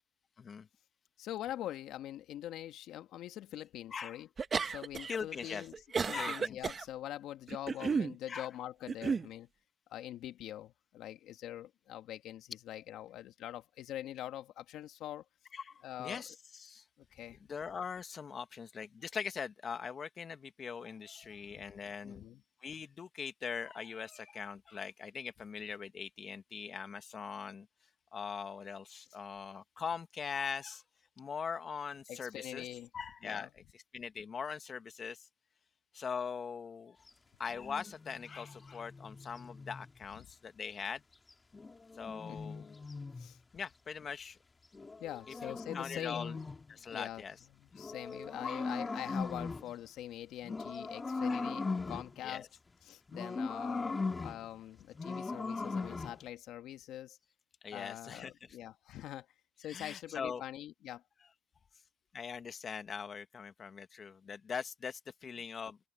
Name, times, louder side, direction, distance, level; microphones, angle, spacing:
voice 1, 0.4-0.7 3.9-4.2 5.1-5.6 6.1-6.6 8.3-8.5 15.5-16.8 17.5-22.2 22.6-27.7 28.1-30.8 31.2-32.7 32.9-33.5 33.9-35.3 35.9-37.0 37.4-41.0 42.0-42.8 43.5-44.4 45.4-46.3 46.7-47.4 47.7-47.9 48.4-48.7 51.2-51.5 52.2-52.5 57.6-58.3 59.7-60.4 62.1-65.8, left 6 dB, 40° left, 1.7 m, -41 dB
voice 2, 1.2-4.3 4.6-5.7 6.1-9.5 9.9-15.2 15.8-16.2 17.1-17.4 21.6-21.7 22.0-22.4 32.1-32.9 33.2-33.5 42.2-42.7 43.2-43.4 45.0-46.4 46.9-47.2 47.5-52.5 52.8-57.2 57.7-59.3 59.6-61.0, left 12 dB, 65° left, 1.5 m, -44 dB
sound 1, 4.4-5.2 5.5-6.8 7.5-8.1 8.9-9.3, right 5 dB, 35° right, 1.7 m, -33 dB
sound 2, 37.5-39.9 41.5-43.3 44.7-46.7 47.7-49.7 50.4-52.2 53.1-54.5 55.0-56.2, left 3 dB, 25° left, 3.3 m, -39 dB
supercardioid pair, 75°, 0 cm